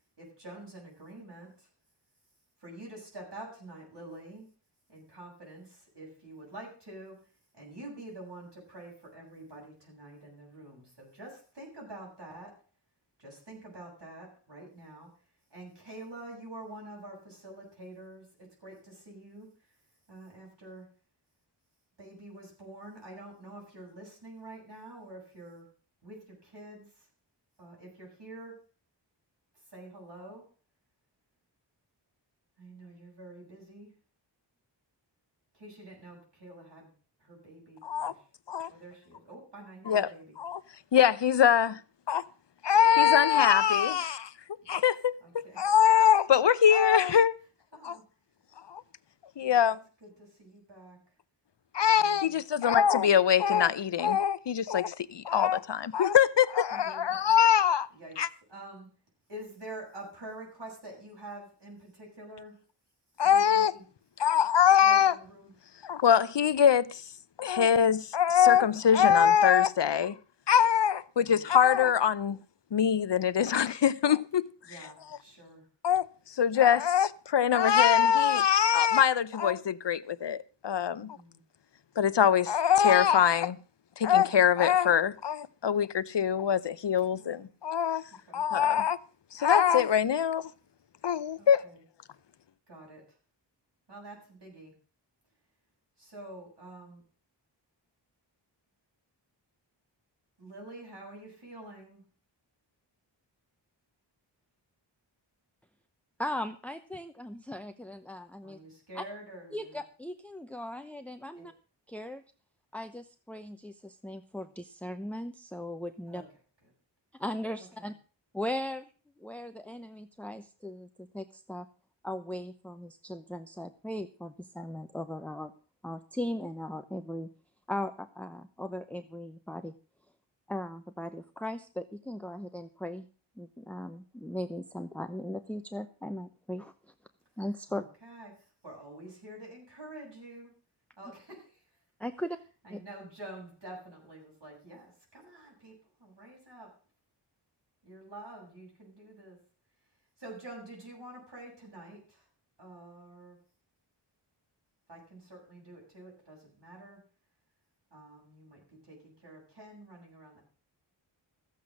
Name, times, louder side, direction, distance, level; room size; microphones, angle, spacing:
voice 1, 0.2-1.7 2.6-4.5 4.9-7.3 7.5-12.6 13.2-15.1 15.5-19.8 20.1-20.9 22.0-25.7 26.0-27.1 27.6-28.6 29.5-30.5 32.6-33.9 35.5-36.9 37.2-38.3 38.7-40.4 44.6-44.9 45.2-45.6 47.7-48.0 49.4-49.7 50.0-51.0 52.0-52.7 56.7-57.3 57.9-58.9 59.3-62.6 63.2-63.8 64.8-65.5 71.3-71.6 74.6-75.7 80.9-81.4 87.1-87.4 88.3-88.4 91.4-91.8 92.7-93.2 93.9-94.7 96.0-97.0 100.4-102.0 108.4-109.8 111.3-111.5 116.1-116.2 116.6-116.7 117.6-117.9 137.7-140.5 141.0-141.6 142.6-146.8 147.8-149.4 150.2-152.3 152.6-153.4 154.9-157.0 157.9-160.4, right 1 dB, 65° right, 7.7 m, -47 dB
voice 2, 37.8-38.1 38.5-38.7 39.9-40.1 40.4-40.6 40.9-41.8 42.1-42.2 42.6-44.3 44.7-47.3 47.8-48.0 48.7-48.8 49.4-49.8 51.7-57.9 58.2-58.3 63.2-63.7 64.2-65.1 65.8-67.0 67.4-70.1 70.5-72.4 72.7-74.5 75.8-76.1 76.4-81.2 82.0-83.6 84.0-88.0 88.3-89.0 89.3-90.5 91.0-91.6, left 8 dB, 65° left, 0.8 m, -23 dB
voice 3, 106.2-108.6 108.9-109.0 109.5-111.5 111.9-112.2 112.7-116.2 117.2-117.9 118.3-118.9 119.2-121.7 122.0-125.5 125.8-127.3 127.7-129.7 130.5-133.1 133.4-136.7 137.4-137.8 142.0-142.4 142.7-142.8, left 1 dB, 5° left, 0.8 m, -38 dB
14.5 x 8.3 x 6.2 m
wide cardioid pair, 70°, 45 cm